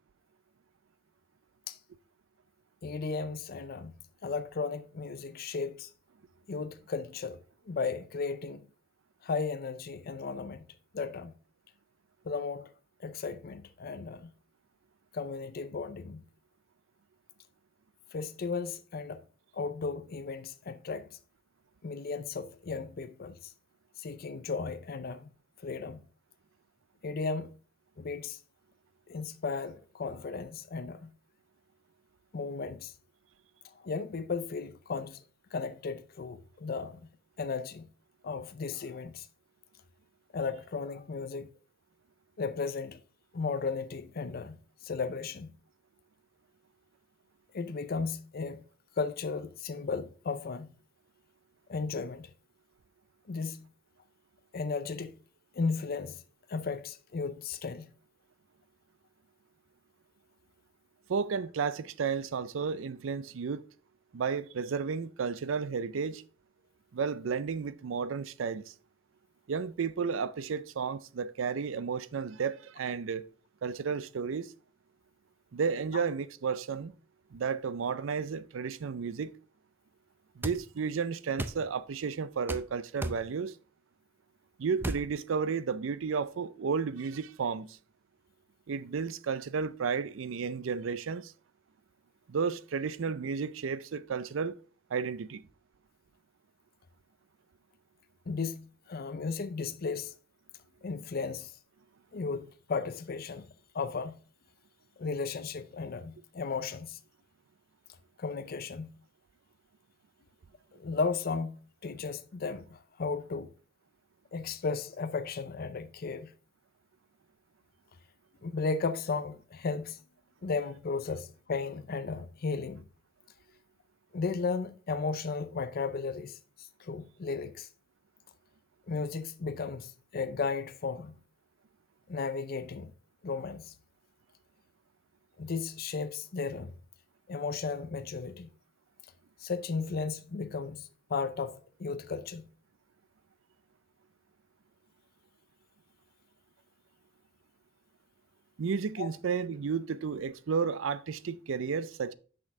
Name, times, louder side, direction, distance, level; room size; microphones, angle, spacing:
voice 1, 2.8-3.9 4.2-5.9 6.5-7.4 7.7-8.7 9.2-10.7 10.9-11.3 12.2-12.7 13.0-14.3 15.1-16.2 18.1-19.2 19.5-21.1 21.8-23.5 24.0-25.3 25.6-26.0 27.0-27.6 28.0-28.4 29.1-31.1 32.3-32.9 33.8-35.2 35.5-37.0 37.4-37.9 38.2-39.3 40.3-41.5 42.4-43.0 43.3-44.6 44.8-45.5 47.5-48.6 49.0-50.7 51.7-52.3 53.3-53.6 54.5-55.2 55.5-56.2 56.5-57.9 75.9-76.0 98.3-100.1 100.8-101.5 102.1-104.2 105.0-107.0 108.2-109.0 110.8-111.5 111.8-113.5 114.3-116.3 118.4-120.0 120.4-122.8 124.1-126.4 126.8-127.7 128.9-131.2 132.1-132.9 133.2-133.7 135.4-136.8 137.3-138.5 139.4-142.5 149.0-149.1, left 4 dB, 50° left, 0.5 m, -35 dB
voice 2, 61.1-63.6 64.1-66.2 66.9-68.7 69.5-73.3 73.6-74.5 75.5-76.9 77.3-79.4 80.4-83.6 84.6-87.8 88.7-91.3 92.3-94.5 94.9-95.4 148.6-152.1, right 5 dB, 90° right, 0.4 m, -32 dB
sound 1, 80.4-80.6 81.4-81.6 82.5-82.7 83.0-83.2 84.8-85.1, right 1 dB, 10° right, 0.4 m, -34 dB
6.4 x 6.0 x 3.6 m
head